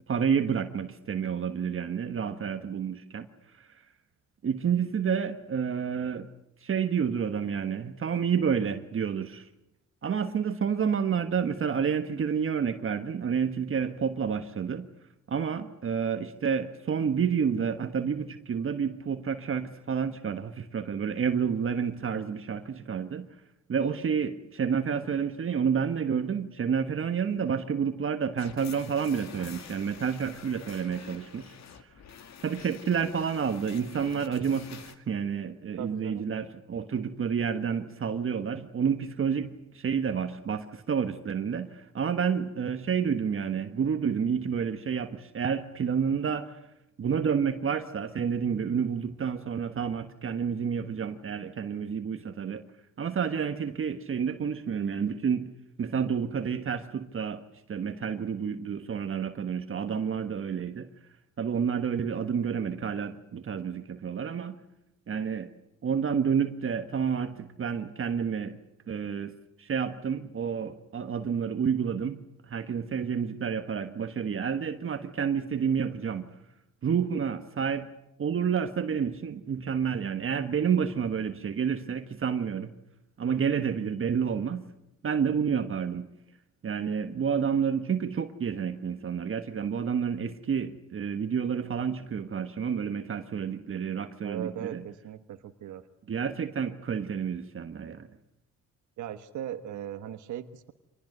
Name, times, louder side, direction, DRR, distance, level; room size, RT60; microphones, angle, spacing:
voice 1, 0.1-3.3 3.6-3.7 4.4-6.3 6.6-9.5 10.0-14.9 15.3-23.3 23.7-31.5 31.8-31.9 32.4-46.6 47.0-52.6 53.0-55.5 55.8-57.4 57.7-60.9 61.4-64.5 65.1-65.5 65.8-68.6 68.9-76.3 76.8-77.9 78.2-82.7 83.2-84.6 85.0-86.1 86.6-94.8 96.1-98.1, right 7 dB, 45° right, 8 dB, 1.4 m, -29 dB
sound 1, 28.4-35.0, left 7 dB, 65° left, 2.2 m, -48 dB
voice 2, 35.8-36.3 94.2-95.8 99.0-100.7, right 10 dB, 75° right, 7 dB, 1.3 m, -38 dB
25.0 x 19.5 x 7.9 m, 0.85 s
cardioid pair, 90°, 30 cm